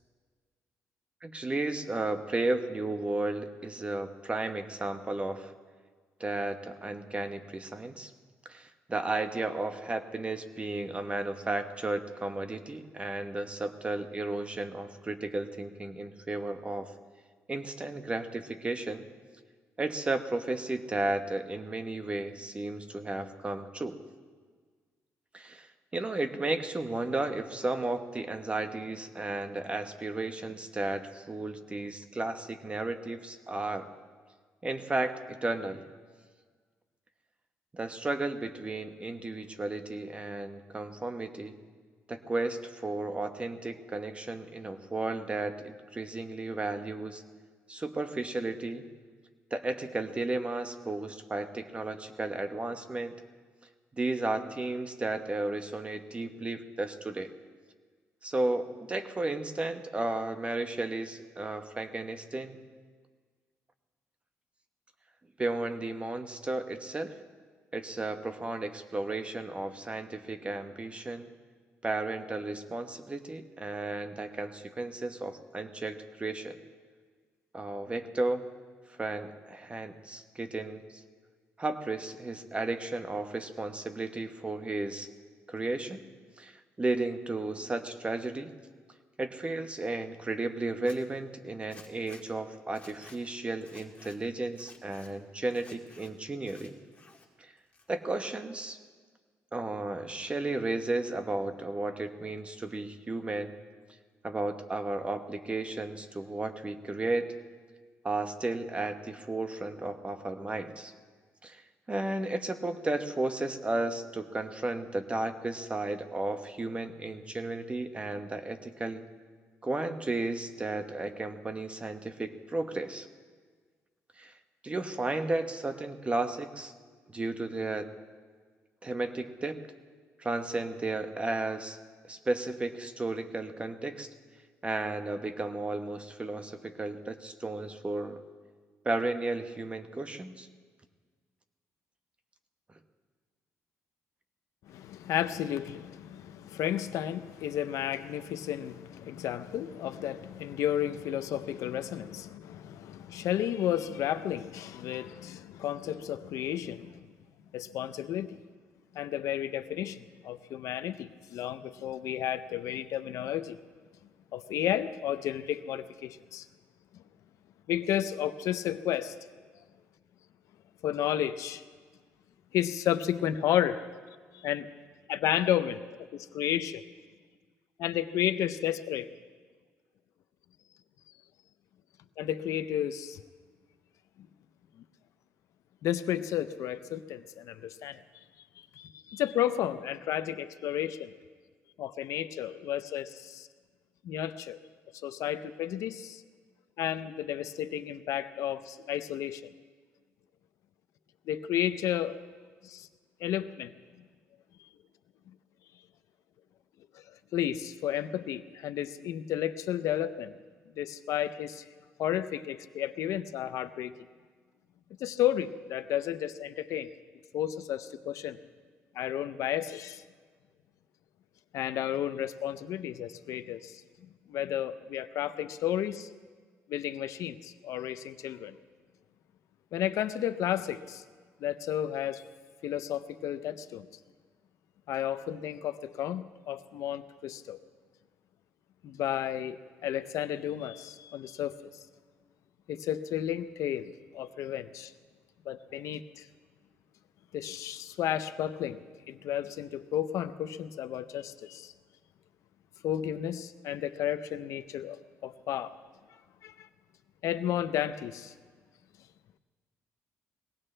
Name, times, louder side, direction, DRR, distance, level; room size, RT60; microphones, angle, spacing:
voice 1, 1.2-5.5 6.2-8.1 8.5-16.9 17.5-19.0 19.8-24.0 25.3-33.9 34.6-35.8 37.7-41.5 42.1-47.2 47.7-48.9 49.5-53.1 53.9-57.3 58.2-62.6 65.4-67.1 67.7-71.3 71.8-76.6 77.5-78.5 78.9-81.0 81.6-85.1 85.5-86.0 86.4-88.5 89.2-96.7 97.4-97.5 97.9-98.8 99.5-103.5 104.2-107.4 108.0-110.9 111.4-111.6 111.9-119.0 119.6-123.1 124.2-124.3 124.6-126.7 127.1-127.9 128.8-129.6 130.2-131.8 132.1-134.1 134.6-138.2 138.8-140.5, right 2 dB, 25° right, 8 dB, 1.1 m, -34 dB
Zipper (clothing), 90.7-91.0 91.7-92.2 92.7-93.2 93.6-94.2 94.5-95.1 95.5-96.1 96.4-97.3 97.6-98.2, left 4 dB, 25° left, 2.3 m, -54 dB
voice 2, 144.7-157.0 157.5-158.4 158.9-163.6 164.3-166.5 167.7-169.2 170.8-171.6 172.5-173.9 174.3-174.7 175.1-175.8 176.1-176.8 177.8-179.1 182.2-183.2 185.8-188.0 188.6-191.1 191.8-193.5 194.0-194.6 195.0-196.2 196.8-199.4 201.3-202.2 202.6-202.9 203.2-203.7 207.3-210.3 210.8-211.6 212.0-213.9 215.0-216.9 217.3-218.4 219.0-220.0 221.5-223.8 224.3-226.1 226.7-228.6 229.7-231.0 231.4-232.2 232.6-233.9 234.9-237.6 238.8-241.5 242.7-244.9 245.5-246.3 247.3-248.8 249.1-251.7 252.8-255.7 256.4-256.7 257.2-258.3, left 11 dB, 90° left, 12 dB, 0.6 m, -32 dB
22.0 x 17.5 x 3.3 m, 1.6 s
cardioid pair, 100°, 5 cm